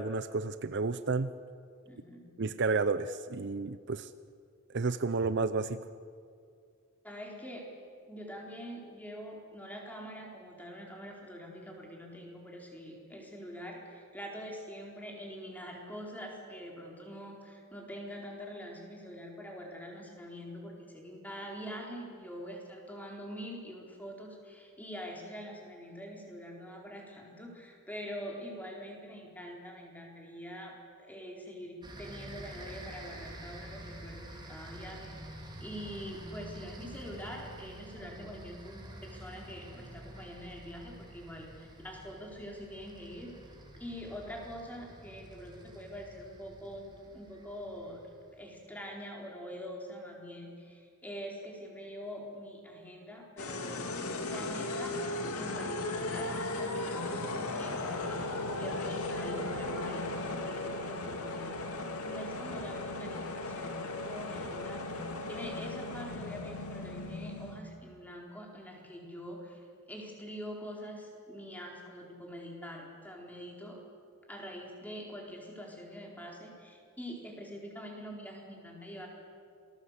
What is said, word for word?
algunas cosas que me gustan, mis cargadores y pues eso es como lo más básico. Sabes que yo también llevo, no la cámara como tal, una cámara fotográfica porque no tengo, pero sí el celular. Trato de siempre eliminar cosas que de pronto no, no tenga tanta relevancia en mi celular para guardar almacenamiento, porque sé que en cada viaje yo voy a estar tomando mil y un fotos y a veces el almacenamiento de mi celular no da para tanto, pero igualmente me encanta, me encantaría eh, seguir teniendo memoria para guardar cada uno de los recuerdos en cada viaje. Y pues si no es mi celular, es el celular de cualquier persona que me está acompañando en el viaje, porque igual las fotos sí o sí tienen que ir. Y otra cosa que de pronto te puede parecer un poco, un poco extraña o novedosa más bien, es que siempre llevo mi agenda, pero mi agenda en particular no tiene muchos temas. Siempre hay algo que me no es como la planificación cronológica. Tiene esa parte, obviamente, pero también tiene hojas en blanco en las que yo escribo cosas mías, como tipo meditar. O sea, medito a raíz de cualquier situación que me pase y específicamente en los viajes me encanta llevar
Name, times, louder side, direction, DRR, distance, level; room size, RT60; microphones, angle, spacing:
voice 1, 0.0-1.3 2.4-4.1 4.7-5.8, right 4 dB, 50° right, 13 dB, 0.6 m, -31 dB
voice 2, 1.9-2.3 7.0-7.7 8.1-35.1 35.6-43.3 43.8-46.9 47.1-48.0 48.3-53.8 54.2-55.0 55.3-73.8 74.3-79.1, equal, 5° left, 0 dB, 4.3 m, -45 dB
sound 1, 31.8-48.6, right 1 dB, 20° right, 3.7 m, -48 dB
sound 2, 53.4-67.6, left 2 dB, 80° left, 2.2 m, -36 dB
27.5 x 19.5 x 8.3 m, 2.3 s
head